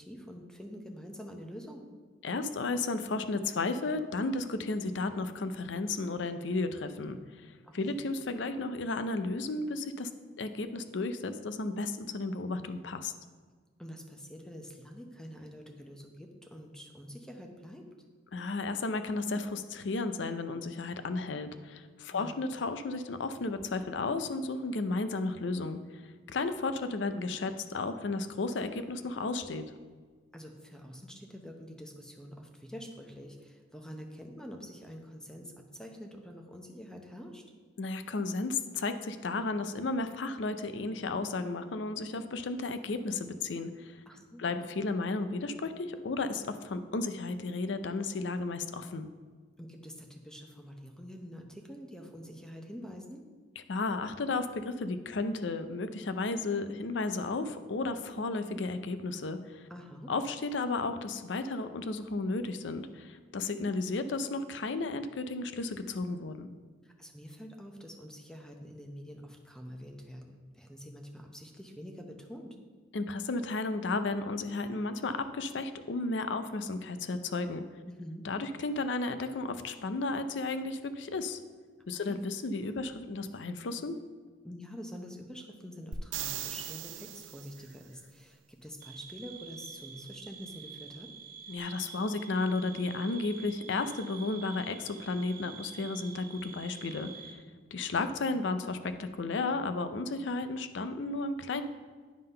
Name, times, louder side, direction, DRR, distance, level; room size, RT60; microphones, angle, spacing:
voice 1, 0.0-1.9 7.6-8.0 13.8-17.9 22.1-22.3 30.3-37.4 44.1-44.4 49.6-53.3 59.7-60.1 66.8-72.6 77.8-78.2 82.0-82.2 84.4-91.1 97.4-97.5, equal, 5° left, 2 dB, 0.7 m, -46 dB
voice 2, 2.2-10.1 10.4-13.1 18.3-26.0 26.3-29.6 37.8-44.0 44.4-49.1 53.7-59.7 60.1-66.5 72.9-77.6 78.2-81.4 81.9-84.0 91.5-97.1 97.7-101.6, left 3 dB, 70° left, 10 dB, 0.5 m, -33 dB
sound 1, 85.9-87.8 91.6-91.7, right 11 dB, 85° right, 0.4 m, -39 dB
sound 2, 88.8-97.3, right 6 dB, 50° right, 0.9 m, -48 dB
9.6 x 3.8 x 5.4 m, 1.5 s
head